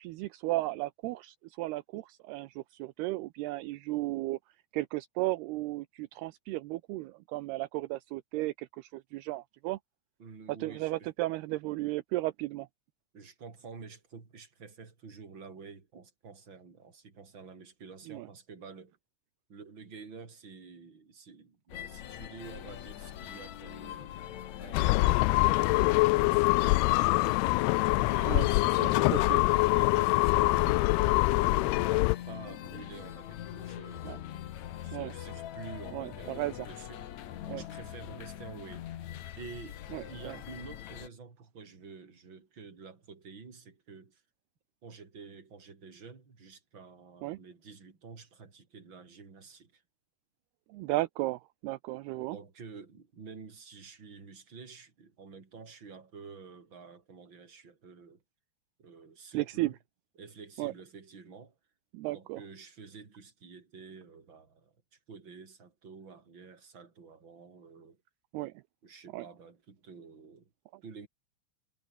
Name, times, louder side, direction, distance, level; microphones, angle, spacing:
voice 1, 0.0-4.4 4.7-9.8 10.6-12.7 18.1-18.3 25.4-25.5 28.3-28.5 28.8-28.9 29.3-29.4 34.0-34.2 34.9-35.1 35.9-36.7 37.5-37.6 39.9-40.4 47.2-47.4 50.7-52.4 59.3-59.7 60.6-60.7 61.9-62.4 68.3-68.5 69.1-69.3, right 19 dB, 80° right, 2.4 m, -34 dB
voice 2, 10.2-11.1 13.1-19.0 19.5-24.2 24.6-27.4 28.1-34.1 34.8-37.1 37.5-39.1 39.4-39.8 40.1-44.2 44.8-49.8 52.3-58.2 58.8-59.7 60.2-61.5 62.1-68.0 68.8-70.5 70.8-71.1, right 5 dB, 25° right, 4.0 m, -49 dB
sound 1, 21.7-41.1, left 11 dB, 75° left, 1.7 m, -42 dB
sound 2, 24.7-32.2, left 22 dB, 90° left, 2.3 m, -24 dB
omnidirectional pair, 5.2 m